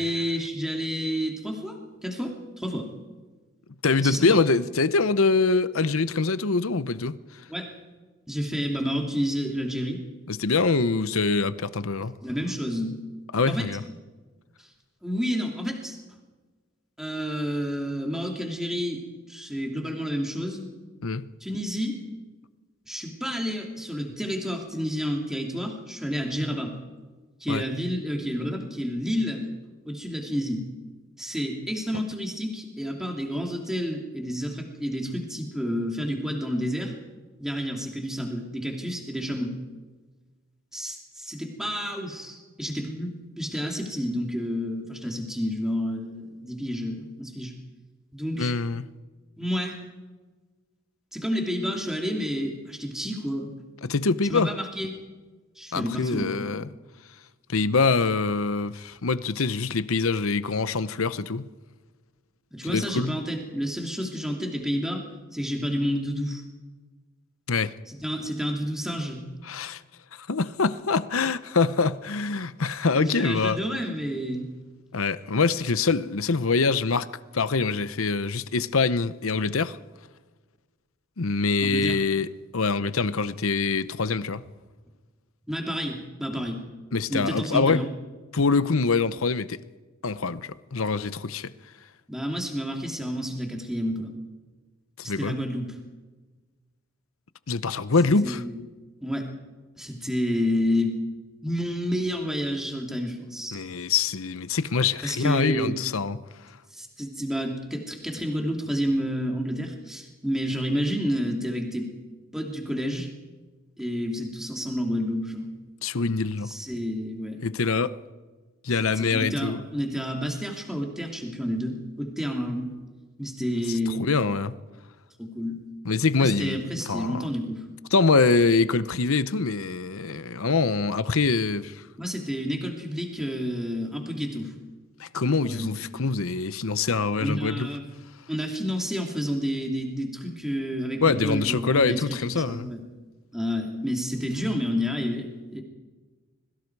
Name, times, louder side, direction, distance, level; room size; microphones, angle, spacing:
voice 1, 0.0-2.9 4.0-4.4 7.5-7.7 8.3-10.0 12.2-13.0 13.4-13.7 14.6-14.7 15.0-16.0 17.0-19.0 19.3-20.7 21.4-22.0 22.9-26.7 27.4-29.4 29.8-30.6 31.2-36.9 37.4-39.5 40.7-47.5 48.1-48.5 49.4-49.8 51.1-53.5 54.3-54.9 55.6-56.5 62.5-65.1 65.3-66.4 67.9-69.2 73.0-74.5 81.6-82.0 85.5-86.6 87.1-87.9 92.1-94.2 95.0-95.7 98.2-98.6 99.0-99.3 99.8-101.0 101.4-103.6 105.0-105.8 106.7-111.9 112.3-113.1 113.8-115.5 116.4-117.4 118.7-122.7 123.2-124.1 125.2-125.6 126.2-127.6 132.0-134.5 135.4-135.7 137.2-137.8 138.3-142.8 143.3-145.6, equal, ahead, 2.8 m, -30 dB
voice 2, 3.8-7.2 10.3-12.1 13.3-13.8 21.0-21.3 27.5-27.6 48.4-48.9 53.8-54.5 55.7-56.6 57.5-61.5 62.7-63.1 67.5-67.7 69.5-69.8 70.2-73.6 74.9-79.8 81.2-82.3 82.5-84.4 86.9-87.9 88.3-89.6 90.0-91.5 95.1-95.4 97.5-98.4 103.5-106.2 115.8-116.5 117.4-117.9 118.6-119.6 123.9-124.5 125.8-126.6 126.9-127.2 127.9-131.8 135.0-137.7 141.0-142.7, left 4 dB, 80° left, 0.9 m, -24 dB
25.5 x 22.5 x 4.8 m
head